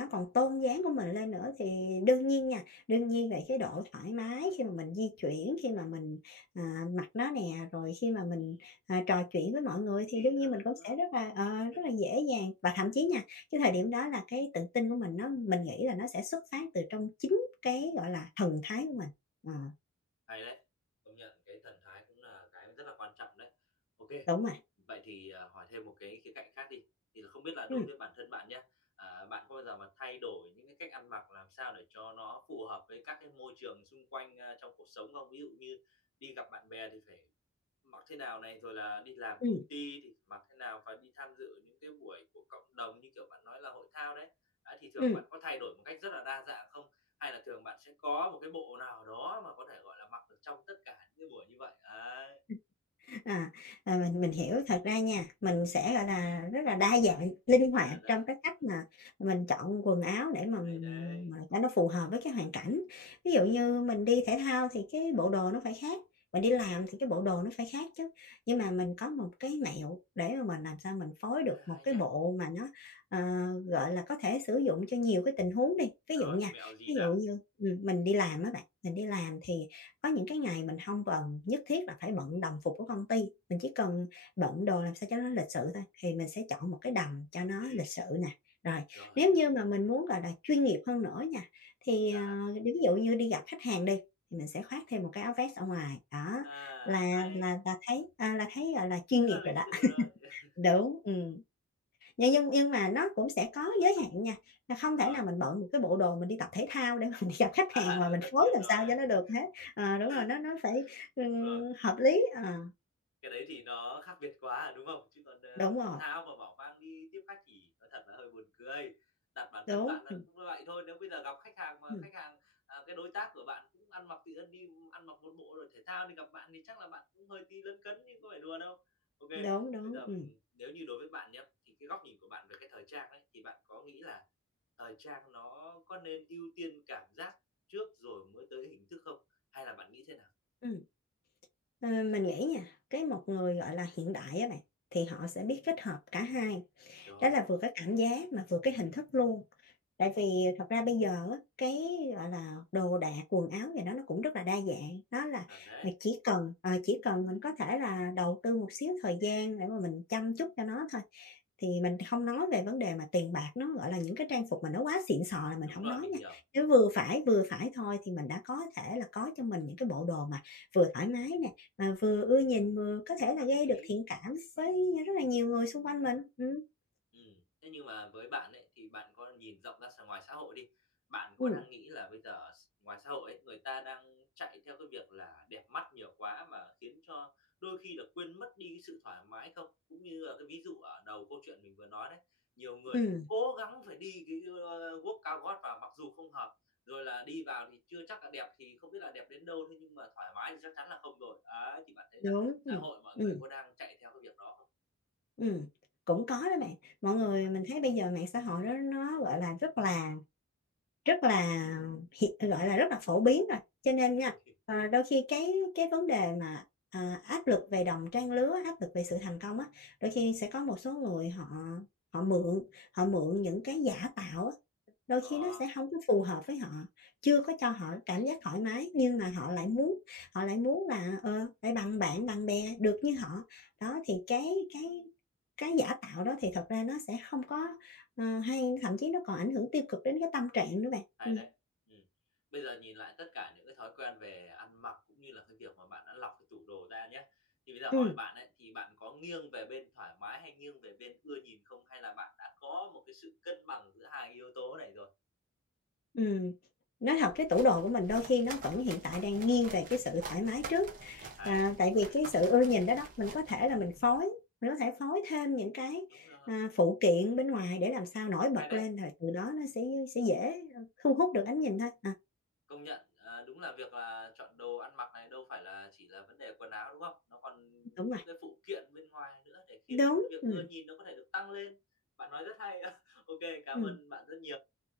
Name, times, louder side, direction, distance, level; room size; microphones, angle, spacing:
voice 1, 0.0-19.1 19.4-19.7 24.3-24.6 27.7-27.9 39.4-39.6 45.0-45.2 52.5-52.6 53.1-66.0 66.3-76.5 76.9-88.3 88.6-94.0 94.3-96.5 96.9-101.4 102.0-104.4 104.7-112.7 115.6-116.0 119.7-120.0 121.9-122.0 129.4-130.3 140.6-140.8 141.8-144.6 144.9-149.4 150.0-166.2 166.5-176.6 181.4-181.6 192.9-193.3 202.2-202.8 203.2-203.4 205.4-205.7 206.1-210.2 211.1-214.4 214.7-216.6 216.9-221.9 222.1-224.6 225.1-235.1 235.6-241.4 247.9-248.1 256.1-256.6 257.0-272.1 278.0-278.2 279.9-280.6 283.8-283.9, left 3 dB, 45° left, 0.3 m, -32 dB
voice 2, 8.4-8.7 9.9-11.0 11.7-11.8 20.3-20.6 21.0-23.5 24.0-24.3 24.9-26.8 27.1-28.6 29.0-35.8 36.2-37.2 37.8-39.4 39.7-42.2 42.5-44.3 44.6-46.9 47.2-52.4 57.8-58.2 60.6-61.3 71.4-72.1 76.2-77.1 87.4-87.8 88.9-89.2 92.1-92.4 96.4-97.5 99.3-100.3 105.0-105.2 107.7-109.0 110.1-110.3 110.6-110.8 111.3-111.6 113.2-119.0 119.4-128.8 129.2-129.5 129.8-131.5 131.8-134.2 134.8-137.4 137.7-139.2 139.5-140.3 147.1-147.3 155.5-155.9 165.7-166.4 173.7-173.9 177.1-180.7 181.1-187.3 187.6-192.2 192.6-193.0 193.3-196.5 196.9-202.3 202.7-204.6 207.0-207.5 225.2-225.6 241.2-241.5 241.9-242.0 242.5-247.3 247.7-255.1 261.4-261.7 266.2-266.5 268.6-268.8 272.7-280.0 280.3-281.8 282.2-284.6, left 3 dB, 85° left, 0.8 m, -45 dB
sound 1, 257.2-264.2, right 4 dB, 40° right, 0.4 m, -47 dB
2.9 x 2.4 x 2.3 m
head